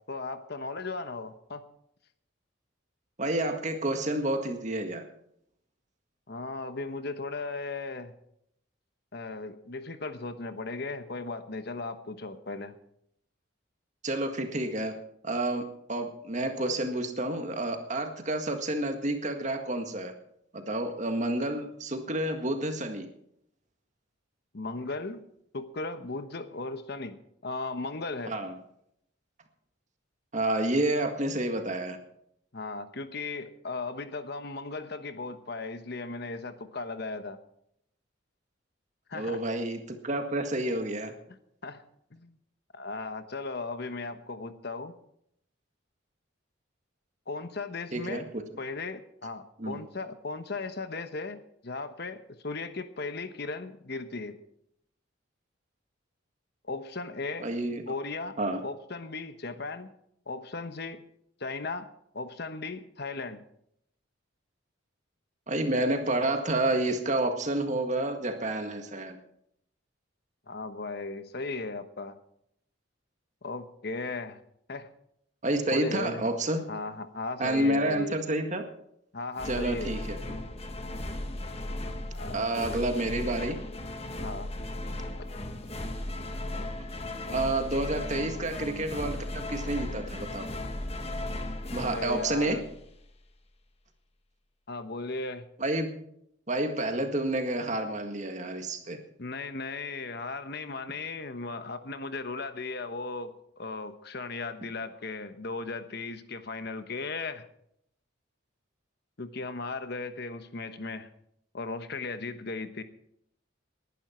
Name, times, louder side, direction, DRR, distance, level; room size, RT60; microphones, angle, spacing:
voice 1, 0.1-1.6 6.3-8.1 9.1-12.8 24.5-25.2 25.5-27.2 27.4-28.4 32.5-37.4 39.1-39.5 41.6-41.8 42.1-42.4 42.7-44.9 47.3-48.2 48.6-54.4 56.6-57.5 57.9-58.4 58.6-59.9 60.3-61.0 61.4-61.9 62.1-63.5 70.5-72.2 73.4-74.4 74.7-74.9 75.7-76.2 76.7-78.2 79.1-79.9 82.1-82.8 84.2-84.5 91.8-92.6 94.7-95.5 99.2-107.5 109.2-111.1 111.5-112.8, left 3 dB, 55° left, 10 dB, 1.1 m, -36 dB
voice 2, 3.2-5.0 14.0-14.9 15.2-20.1 20.5-23.1 28.3-28.5 30.3-32.0 39.1-41.1 47.9-48.4 49.6-49.8 57.4-57.8 58.4-58.6 65.5-69.2 75.4-76.7 77.4-78.6 79.4-80.2 82.3-83.6 87.3-90.5 91.7-92.6 95.6-95.9 96.5-99.0, right 1 dB, 35° right, 5 dB, 1.8 m, -29 dB
Military march music, 79.4-93.0, left 1 dB, 30° left, 1.3 m, -36 dB
20.0 x 11.0 x 4.4 m, 0.73 s
head